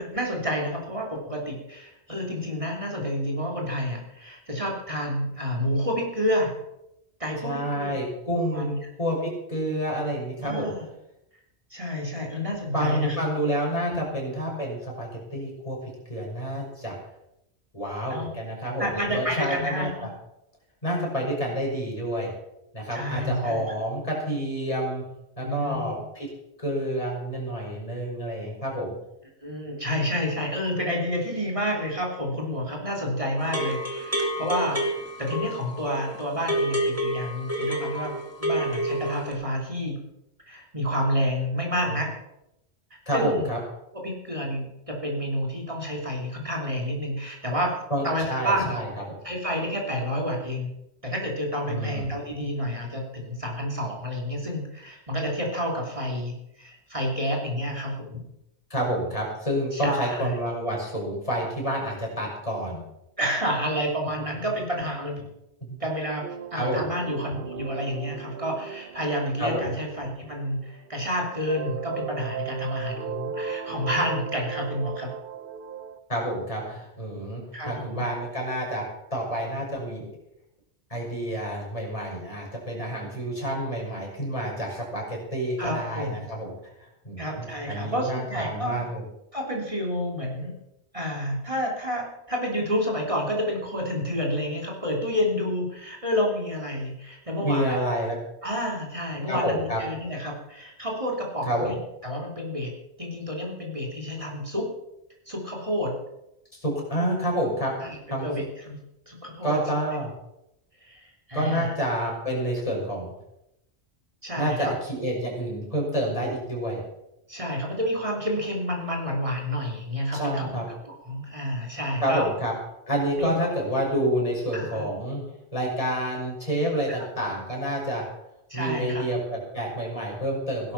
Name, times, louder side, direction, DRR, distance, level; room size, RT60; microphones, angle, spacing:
voice 1, 0.0-6.5 7.2-7.9 8.3-8.8 10.4-10.8 11.7-13.2 13.9-14.0 18.1-18.3 18.6-19.9 22.9-23.6 25.4-25.9 29.4-38.1 38.4-40.0 40.4-42.1 43.1-43.5 43.9-47.8 48.0-48.8 49.2-50.7 51.0-58.3 59.7-60.3 63.2-65.2 65.8-66.2 66.5-75.1 77.5-78.0 85.6-86.2 87.2-88.8 89.3-90.5 90.9-97.8 98.4-104.7 105.3-105.9 107.8-108.8 109.1-109.6 110.8-111.7 114.2-114.7 117.3-122.3 123.2-123.3 124.5-124.9 126.9-127.0 128.5-129.0, equal, 30° right, 0 dB, 3.3 m, -29 dB
voice 2, 7.4-10.7 12.7-16.9 17.7-20.1 20.8-22.3 22.7-25.0 25.4-26.3 26.6-28.9 41.8-42.0 43.1-43.6 47.9-49.2 51.7-52.1 58.7-62.8 65.7-65.8 66.6-66.9 69.4-69.7 76.1-78.8 79.1-80.1 80.9-89.0 97.4-98.2 99.3-99.8 101.4-101.7 106.6-107.7 108.1-108.3 109.4-110.1 111.3-113.1 114.3-116.8 120.1-120.7 122.0-122.5 122.9-125.2 125.5-128.0 128.5-130.7, equal, 30° left, -3 dB, 6.1 m, -29 dB
sound 1, 33.4-39.3, right 1 dB, 15° right, 2.6 m, -29 dB
sound 2, 66.2-71.1 71.4-76.0, right 7 dB, 55° right, 1.1 m, -37 dB
17.0 x 11.5 x 5.9 m, 0.84 s
omnidirectional pair, 1.1 m